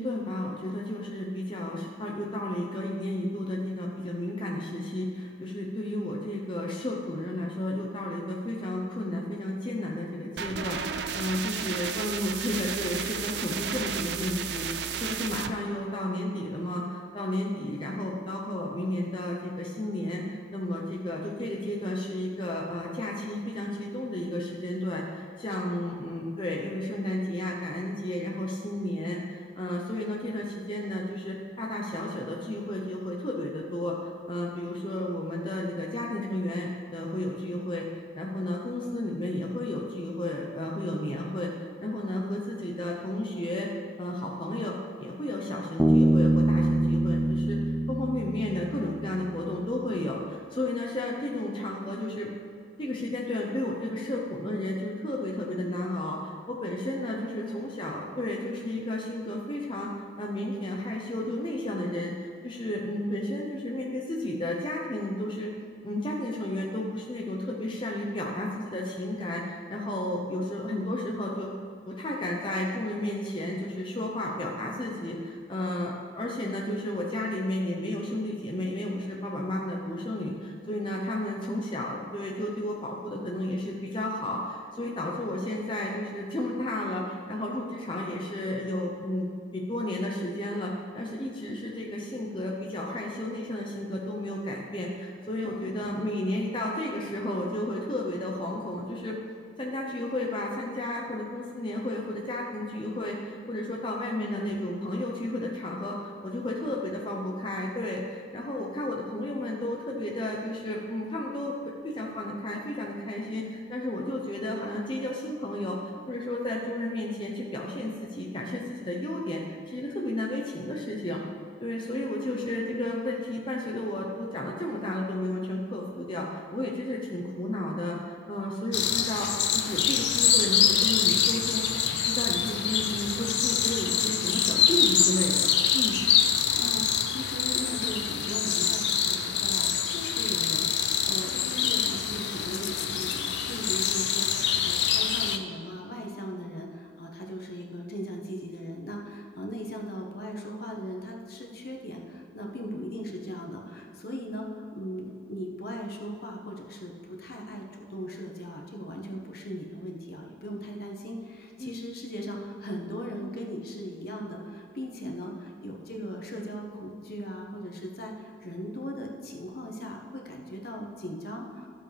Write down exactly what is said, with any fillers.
顿吧，我觉得就是比较是到又到了一个一年一度的那个比较敏感的时期，就是对于我这个社主任来说，又到了一个非常困难、非常艰难的这个阶段。嗯，就是关于我这个这个这个手机证这个问题，就是马上又到年底了嘛，到年底，然后包括明年的这个新年，那么这个就这个阶段是一个呃假期非常集中的一个时间段，像嗯对，因为圣诞节啊、感恩节，然后新年。嗯，所以呢，这段时间呢，就是大大小小的聚会就会特别的多。嗯，比如说我们的那个家庭成员呃会有聚会，然后呢，公司里面也会有聚会，呃，会有年会，然后呢，和自己的同学、呃好朋友也会有小型聚会或大型聚会，就是方方面面的各种各样的活动都会有。所以呢，像这种场合，就是这个时间段对我这个社恐的人就特别特别的难熬。我本身呢，就是从小对，就是一个性格非常呃腼腆、害羞就内向的人，就是嗯，本身就是面对自己的家庭都是嗯，家庭成员都不是那种特别善于表达自己的情感，然后有时候很多时候就不太敢在众人面前就是说话表达自己。嗯，而且呢，就是我家里面也没有兄弟姐妹，因为我是爸爸妈妈的独生女，所以呢，他们从小对就对我保护的可能也是比较好，所以导致我现在就是这么大了，然后入职场也是有嗯比多年的时间了，但是一直是这个性格比较害羞内向的性格都没有改变，所以我觉得每年一到这个时候，我就会特别的惶恐，就是参加聚会吧，参加或者公司年会或者家庭聚会，或者说到外面的那种朋友聚会的场合，我就会特别的放不开。对，然后我看我的朋友们都特别的，就是嗯，他们都非常放得开，非常的开心，但是我就觉得好像结交新朋友，或者说在众人面前去表现自己、展示自己的优点，是一个特别难为情的事情。对，所以我就是这个问题伴随着我都长了这么大了都没完全克服掉，我也真是挺苦恼的。嗯，所以我知道就是有这个机会能够跟你沟通，知道你这边嗯会不会给我一些什么小建议之类的。嗯。那并不一定是这样的，所以呢，嗯，你不爱说话或者是不太爱主动社交啊，这个完全不是你的问题啊，也不用太担心。其实世界上很多人跟你是一样的，并且呢，有这个社交恐惧啊，或者是在人多的情况下会感觉到紧张。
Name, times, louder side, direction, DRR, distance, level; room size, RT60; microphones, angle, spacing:
voice 1, 0.0-43.7 44.0-47.6 47.9-52.3 52.8-59.9 60.2-65.5 65.8-71.5 71.8-89.3 89.5-99.2 99.6-111.5 111.8-115.8 116.1-121.2 121.6-129.3 129.5-131.7 132.0-136.0 161.6-161.7, left 1 dB, 30° left, -2 dB, 0.8 m, -32 dB
sound 1, 10.4-15.5, right 7 dB, 75° right, 0.5 m, -33 dB
voice 2, 11.5-11.8 25.7-26.0 38.7-39.0 57.0-57.7 95.4-96.0 104.3-104.5 106.6-106.7 122.3-122.7 129.0-129.1 136.6-171.7, equal, 60° left, 1 dB, 1.2 m, -38 dB
Bass guitar, 45.8-49.3, right 1 dB, 5° right, 0.5 m, -24 dB
sound 2, 128.7-145.4, left 9 dB, 85° left, 0.6 m, -25 dB
12.5 x 7.4 x 3.4 m, 2.4 s
head